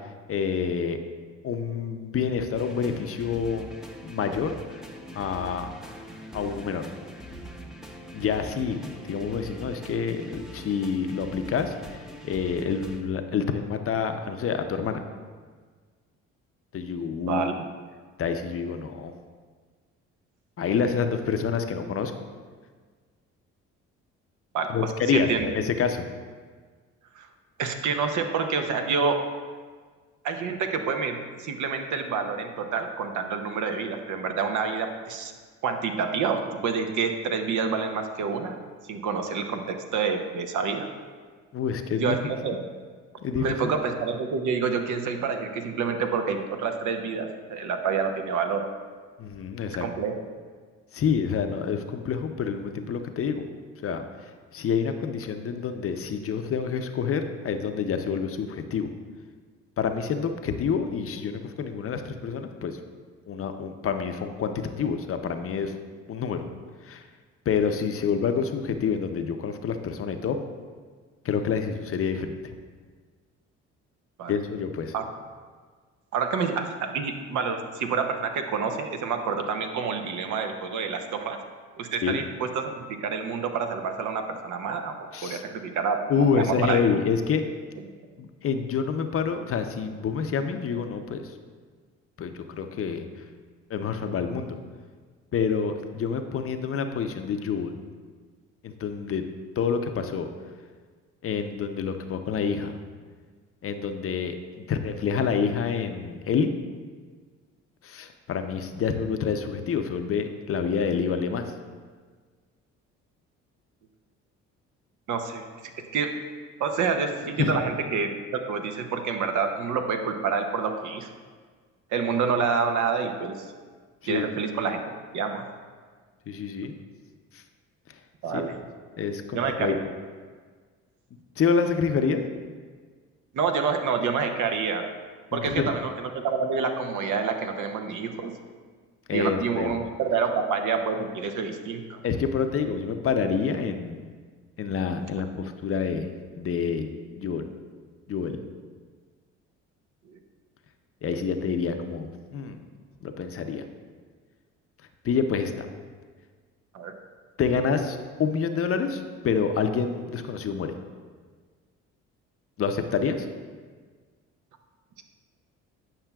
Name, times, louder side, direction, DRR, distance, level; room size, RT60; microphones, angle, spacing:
voice 1, 0.3-1.0 1.4-3.7 4.0-4.6 5.1-5.7 6.3-6.9 8.1-15.0 16.7-17.4 18.2-19.1 20.6-22.1 24.7-26.1 41.5-42.2 43.2-43.7 49.2-49.9 50.9-53.4 53.8-54.0 54.5-58.9 59.8-62.8 63.3-65.7 66.1-66.4 66.9-67.0 67.5-70.4 71.2-72.5 74.3-74.9 82.0-82.2 85.1-85.4 86.1-87.4 88.2-91.2 92.2-93.0 93.7-94.6 95.3-97.8 98.6-99.2 99.6-100.3 101.2-102.8 103.6-106.5 107.8-111.5 117.4-117.5 124.1-124.3 126.3-126.7 127.3-127.4 128.3-128.4 129.0-129.8 131.4-132.2 135.3-135.7 139.1-139.7 142.0-144.1 144.6-146.9 147.2-147.5 148.1-148.4 151.0-152.6 153.0-153.6 155.0-155.7 157.4-160.7 162.6-163.3, left 6 dB, 45° left, 7 dB, 0.6 m, -27 dB
sound 1, 2.5-13.0, equal, ahead, 0.6 m, -42 dB
voice 2, 17.2-17.5 24.5-24.7 25.1-25.5 27.2-27.3 27.6-29.2 30.2-35.3 35.6-38.6 38.9-40.9 42.0-42.6 43.3-48.7 49.8-50.2 74.2-74.4 74.9-75.0 76.1-81.4 81.8-86.8 115.1-115.5 115.9-116.1 116.6-121.1 121.9-123.5 124.0-124.8 125.1-125.4 128.2-128.6 129.3-129.8 133.3-134.9 135.3-138.3 139.1-142.0 150.1-150.2 156.7-156.9, right 5 dB, 65° right, 6 dB, 0.7 m, -28 dB
8.8 x 5.6 x 2.3 m, 1.5 s
supercardioid pair, 65°, 32 cm